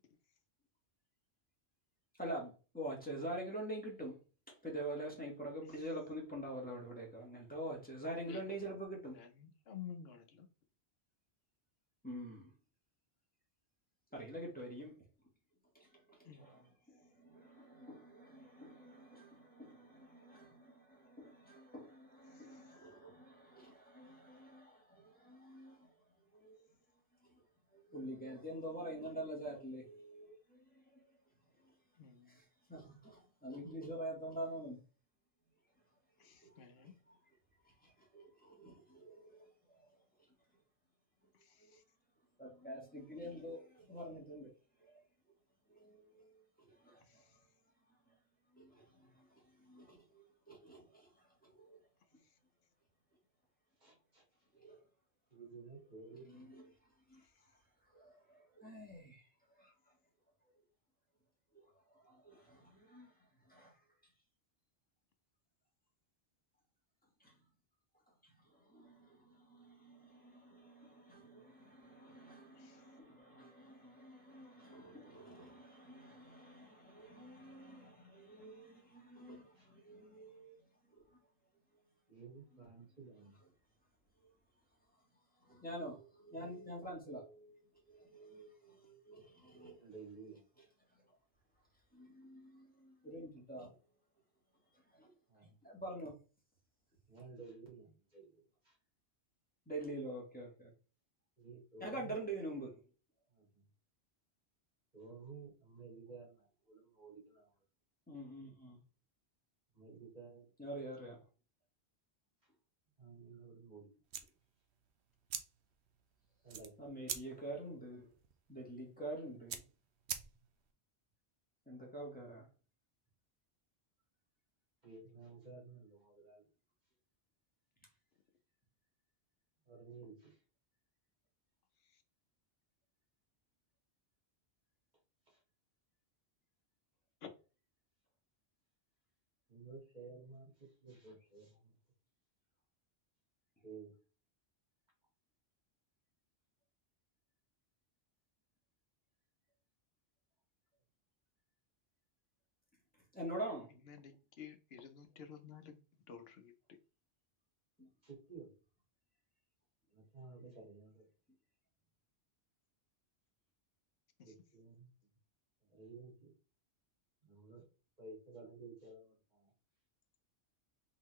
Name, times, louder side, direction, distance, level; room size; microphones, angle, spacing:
voice 1, 2.2-4.2 4.6-9.2 12.0-12.5 14.1-15.0 15.7-16.6 16.9-25.9 26.3-26.6 27.7-31.2 31.6-31.7 32.7-34.8 36.3-36.6 37.6-39.5 39.8-39.9 41.6-41.8 42.4-44.5 44.8-45.0 45.7-46.3 46.6-47.2 48.1-48.2 48.5-51.8 54.5-54.8 56.3-56.6 57.1-57.2 57.9-59.3 59.5-59.7 61.5-63.1 63.4-63.8 67.2-67.3 68.2-81.0 85.4-87.6 87.9-89.8 91.9-93.7 94.9-95.1 95.6-96.2 99.7-100.7 101.8-102.8 108.1-108.8 110.6-111.2 116.8-118.1 118.5-119.6 121.7-122.5 153.1-153.7 157.8-157.9, right 1 dB, 10° left, 1.6 m, -47 dB
voice 2, 8.3-8.6 9.1-10.5 16.2-16.7 22.3-22.7 31.9-32.4 36.2-36.9 41.3-41.8 47.0-47.4 52.2-52.4 57.1-57.5 72.5-72.8 131.8-132.0 137.2-137.3 153.7-156.5 160.4-160.6 164.2-164.3, left 8 dB, 70° left, 1.0 m, -53 dB
voice 3, 53.8-54.2 55.3-56.7 79.5-79.7 82.1-83.4 86.3-86.5 89.7-90.5 95.3-95.6 97.1-98.8 101.4-102.2 103.3-103.6 104.9-107.5 109.7-110.5 112.4-112.5 113.0-113.9 116.4-116.7 124.8-126.4 129.7-130.4 135.3-135.4 139.5-141.8 143.6-144.0 158.0-158.5 159.9-161.1 164.2-164.9 165.6-166.3 167.2-167.7 168.0-169.5, right 4 dB, 40° right, 2.3 m, -54 dB
sound 1, 114.0-120.7, right 8 dB, 80° right, 0.9 m, -47 dB
3.9 x 3.8 x 3.1 m
omnidirectional pair, 1.1 m